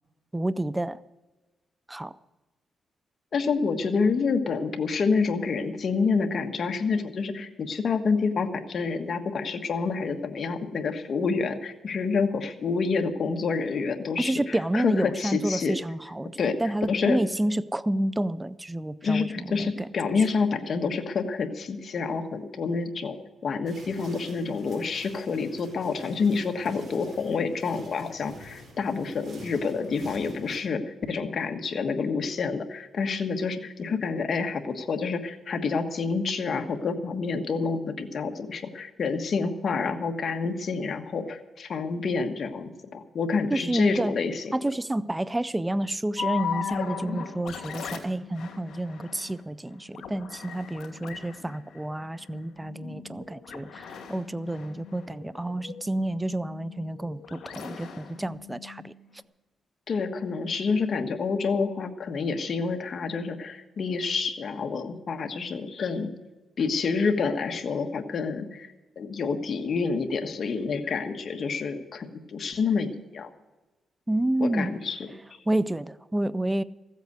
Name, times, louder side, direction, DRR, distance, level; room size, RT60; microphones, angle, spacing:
voice 1, 0.3-1.0 1.9-2.1 14.2-19.9 43.5-44.2 44.5-58.9 74.1-74.7 75.5-76.6, right 1 dB, 10° right, 16 dB, 0.4 m, -29 dB
voice 2, 3.3-15.8 16.4-16.6 16.9-17.2 19.0-23.2 23.4-44.5 59.9-66.1 66.6-68.7 69.0-73.3 74.4-75.1, left 4 dB, 50° left, 5 dB, 1.4 m, -28 dB
sound 1, 23.7-30.6, right 1 dB, 55° right, 5.2 m, -50 dB
sound 2, 46.2-59.2, left 7 dB, 75° left, 2.7 m, -38 dB
15.0 x 8.2 x 8.0 m, 1.2 s
cardioid pair, 115°, 0 cm